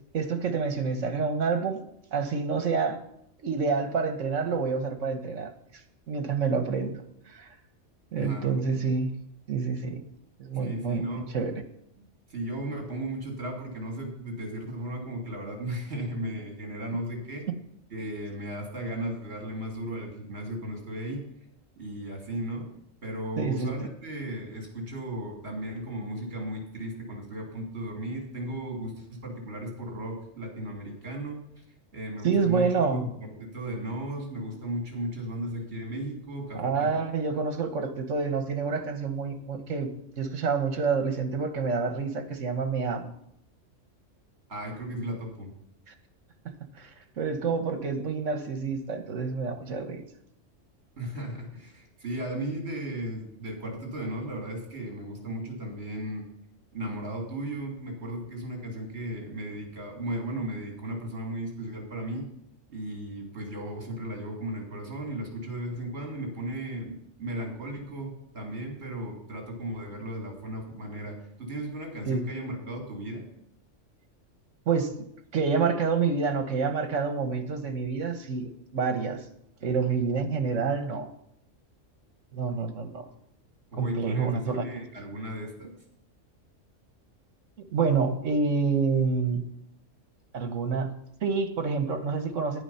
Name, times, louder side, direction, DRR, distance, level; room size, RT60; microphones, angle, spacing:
voice 1, 0.1-1.8 2.1-3.0 3.4-5.5 6.1-7.0 7.3-7.5 8.1-9.2 9.5-10.0 10.4-11.6 23.4-23.7 32.2-33.0 36.5-43.1 45.9-46.0 46.4-46.9 47.2-50.0 72.1-72.2 74.7-74.9 75.3-79.2 79.6-81.1 82.3-83.1 83.8-84.9 87.7-89.4 90.3-90.9 91.2-92.6, right 5 dB, 75° right, 8 dB, 1.5 m, -28 dB
voice 2, 8.2-8.8 10.5-11.3 12.0-17.4 17.9-21.2 21.8-22.7 23.0-31.4 31.9-36.9 44.5-45.5 51.0-56.3 56.7-62.3 62.7-73.2 83.7-85.7, right 1 dB, 55° right, 1 dB, 3.3 m, -35 dB
11.0 x 10.0 x 5.6 m, 0.76 s
omnidirectional pair, 1.3 m